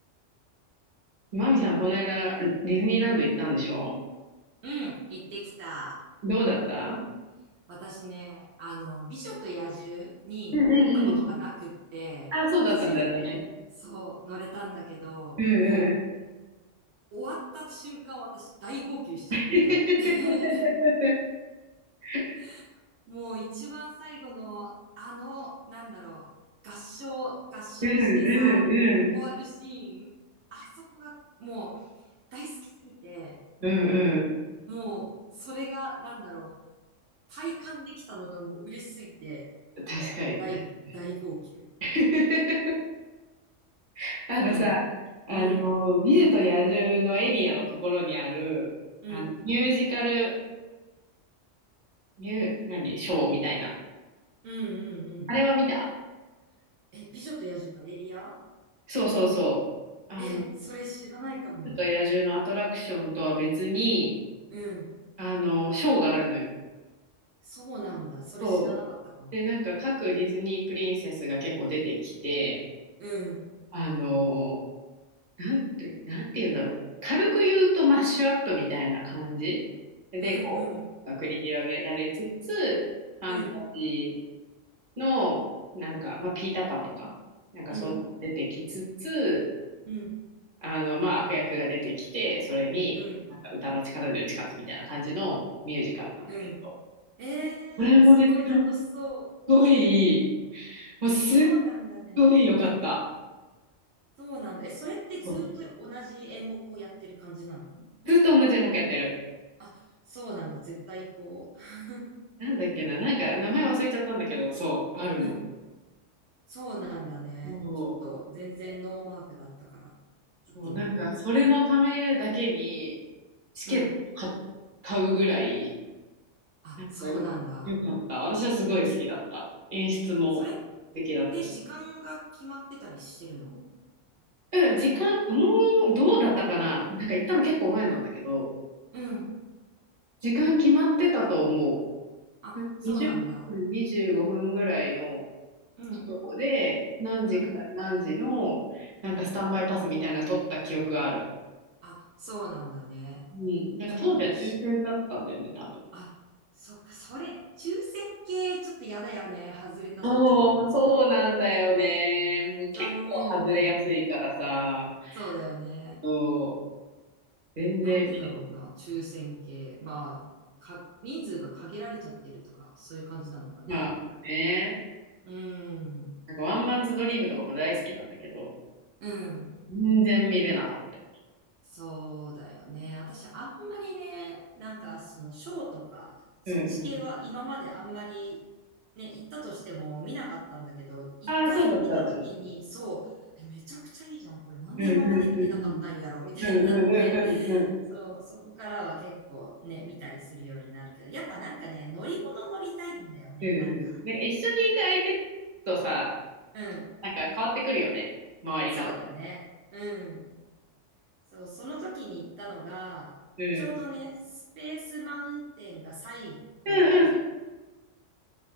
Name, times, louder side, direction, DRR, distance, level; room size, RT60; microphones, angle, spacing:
voice 1, 1.3-3.9 6.2-7.0 10.5-11.1 12.3-13.4 15.4-15.9 19.3-21.2 22.0-22.3 27.8-29.1 33.6-34.3 39.9-40.4 41.8-42.8 44.0-44.8 45.3-48.7 49.1-50.4 52.2-53.8 55.3-55.9 58.9-59.6 60.1-60.4 61.8-64.1 65.2-66.5 68.4-68.7 69.3-72.6 73.7-74.6 75.4-76.7 77.0-79.6 80.1-80.6 81.1-82.9 83.2-83.4 83.7-84.1 85.0-87.1 87.5-87.9 88.2-89.5 90.6-93.0 93.5-96.3 97.8-98.6 99.5-101.5 102.2-103.1 105.2-105.3 108.0-109.1 112.4-115.3 117.4-118.0 120.5-122.9 123.5-123.9 124.2-124.3 124.8-125.7 126.8-127.2 127.6-130.4 131.0-131.3 134.5-138.5 140.2-141.8 142.5-143.1 143.5-145.2 146.1-151.2 153.3-155.7 160.0-165.2 166.0-166.5 167.6-168.3 173.7-174.7 176.3-178.5 179.7-180.8 186.5-186.9 191.3-192.0 194.8-195.8 196.4-197.7 203.4-205.2 205.7-206.2 207.2-208.1 208.4-208.8 213.4-213.7 216.7-217.2, left 1 dB, 45° right, -5 dB, 1.0 m, -26 dB
voice 2, 4.6-6.0 7.7-12.3 12.6-13.4 13.7-15.9 17.1-20.7 22.4-22.6 23.1-24.7 25.0-26.2 26.6-28.6 29.1-30.1 30.5-31.1 31.4-31.9 32.3-33.4 34.7-36.5 37.3-39.5 40.4-41.7 44.5-44.8 45.3-45.7 49.0-49.3 54.4-55.3 56.9-58.4 60.2-61.8 64.5-64.9 67.4-69.3 73.0-73.4 80.2-80.9 83.3-83.6 87.7-88.0 89.8-90.2 92.9-93.2 96.3-96.6 97.2-99.3 101.3-102.2 104.2-107.9 109.6-112.1 115.2-115.4 116.5-119.9 120.5-121.0 123.6-123.9 126.6-127.7 130.3-130.6 131.3-133.6 138.9-139.3 142.4-143.5 145.8-146.1 147.3-147.5 151.8-153.2 153.9-154.5 155.9-156.1 156.5-160.4 162.7-164.0 165.1-166.0 167.8-170.3 170.6-173.9 175.3-176.1 179.0-179.5 181.6-186.1 186.5-188.4 189.0-193.1 193.4-197.6 197.9-203.7 206.5-206.9 208.7-209.4 209.7-210.3 211.3-213.1 213.5-216.4 216.7-217.1, right 2 dB, 65° right, -6 dB, 0.8 m, -38 dB
3.7 x 2.3 x 2.3 m, 1.2 s
omnidirectional pair, 1.3 m